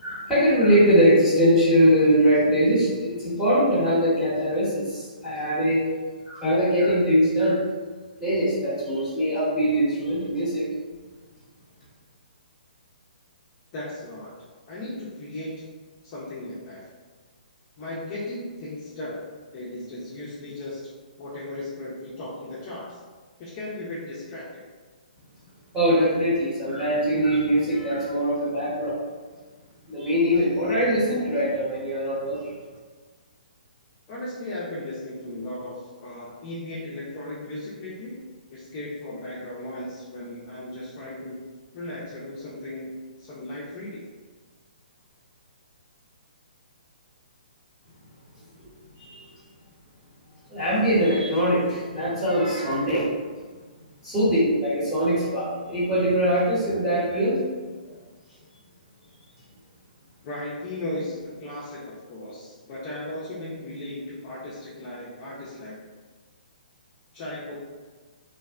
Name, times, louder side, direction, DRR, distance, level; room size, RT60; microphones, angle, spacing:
voice 1, 0.0-5.9 6.3-7.6 8.2-10.7 25.7-29.0 29.9-32.5 49.0-49.3 50.5-53.1 54.0-57.4, equal, 5° right, -13 dB, 0.9 m, -22 dB
voice 2, 13.7-14.3 14.7-15.7 16.0-16.8 17.8-19.2 19.5-20.9 21.2-23.0 23.4-24.6 34.1-38.2 38.5-41.4 41.7-44.0 60.2-65.7 67.1-67.6, left 1 dB, 30° left, -8 dB, 0.5 m, -36 dB
2.5 x 2.1 x 2.4 m, 1.4 s
hypercardioid pair, 140°, 5 cm